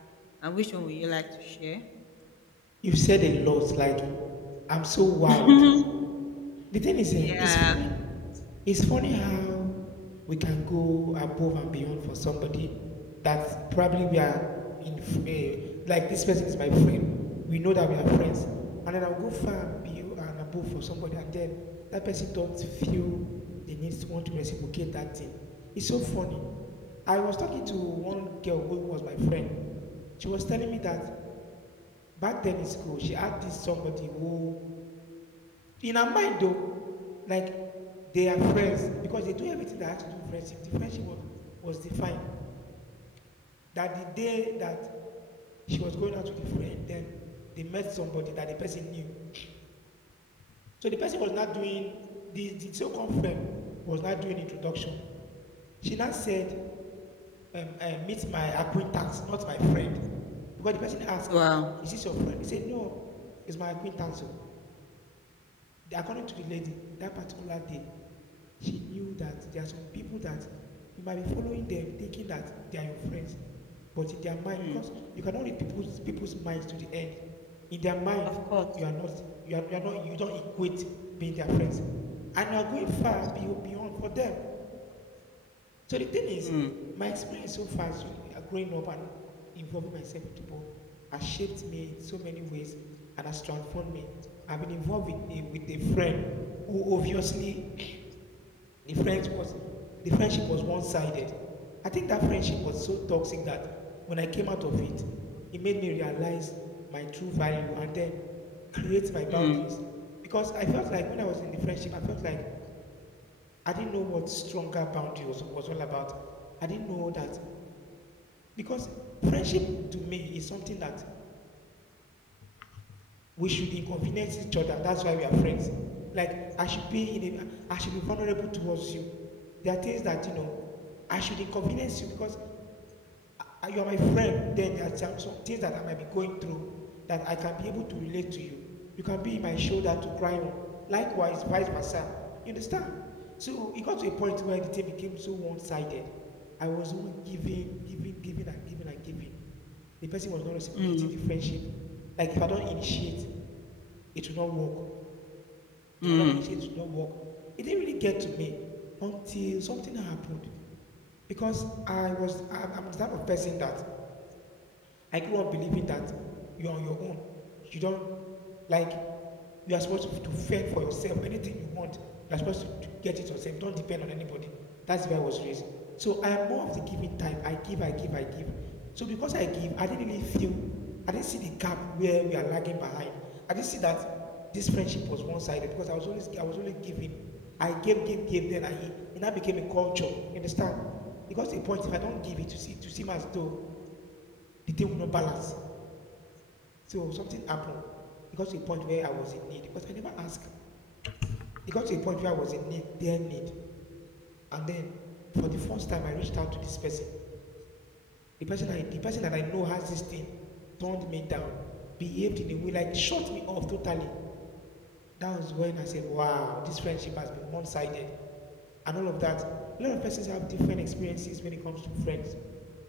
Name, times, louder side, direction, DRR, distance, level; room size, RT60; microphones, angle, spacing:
voice 1, 0.4-1.8 5.3-5.8 7.3-7.7 61.3-61.7 74.6-74.8 78.5-78.6 86.5-86.7 109.4-109.6 150.8-151.1 156.0-156.4, left 8 dB, 90° left, 11 dB, 0.3 m, -23 dB
voice 2, 2.8-4.1 4.7-5.7 6.7-7.9 8.7-9.7 10.3-12.7 13.2-14.4 14.8-15.6 15.8-17.0 17.5-18.5 18.9-21.5 21.9-23.2 23.7-25.3 25.8-26.4 27.1-29.5 30.2-31.0 32.2-34.6 35.8-36.6 37.3-37.4 38.1-41.2 41.6-42.2 43.7-44.8 45.7-47.1 47.5-49.1 49.3-49.5 50.8-52.0 52.3-53.4 53.9-55.0 55.8-56.5 57.5-59.9 60.6-61.3 61.8-62.9 63.5-64.3 65.9-66.7 67.0-67.8 68.6-70.4 71.0-73.3 74.0-74.9 75.2-77.1 77.7-78.3 78.8-79.1 79.5-80.8 81.2-81.8 82.3-84.4 85.9-86.5 86.9-89.1 89.6-90.6 91.1-92.7 93.2-94.1 94.5-96.2 96.7-98.0 98.8-99.5 100.0-101.3 101.8-103.6 104.1-104.9 105.5-106.5 106.9-108.1 108.7-109.8 110.3-112.4 113.7-116.0 116.6-117.3 118.6-118.9 119.2-119.6 119.9-120.9 123.4-125.7 126.1-126.3 126.6-129.1 129.6-130.5 131.1-132.3 133.6-136.7 137.1-138.6 139.0-140.5 140.9-142.1 142.5-142.9 143.4-146.0 146.6-149.3 150.1-151.6 152.2-153.1 154.2-154.7 156.0-157.1 157.6-158.5 159.0-160.4 161.4-163.7 165.1-166.0 166.6-167.2 167.7-168.1 168.7-168.9 169.7-171.9 172.3-174.5 174.9-175.6 176.0-178.5 179.0-180.6 181.1-183.1 183.5-184.0 184.5-187.1 187.6-190.8 191.3-193.5 194.8-195.5 196.9-197.8 198.3-200.4 201.7-203.4 204.5-204.9 205.3-207.1 208.5-210.3 210.8-211.5 212.0-214.1 215.2-218.1 218.9-219.4 219.8-222.3, left 2 dB, 35° left, 7 dB, 0.6 m, -31 dB
16.0 x 9.1 x 3.4 m, 2.4 s
head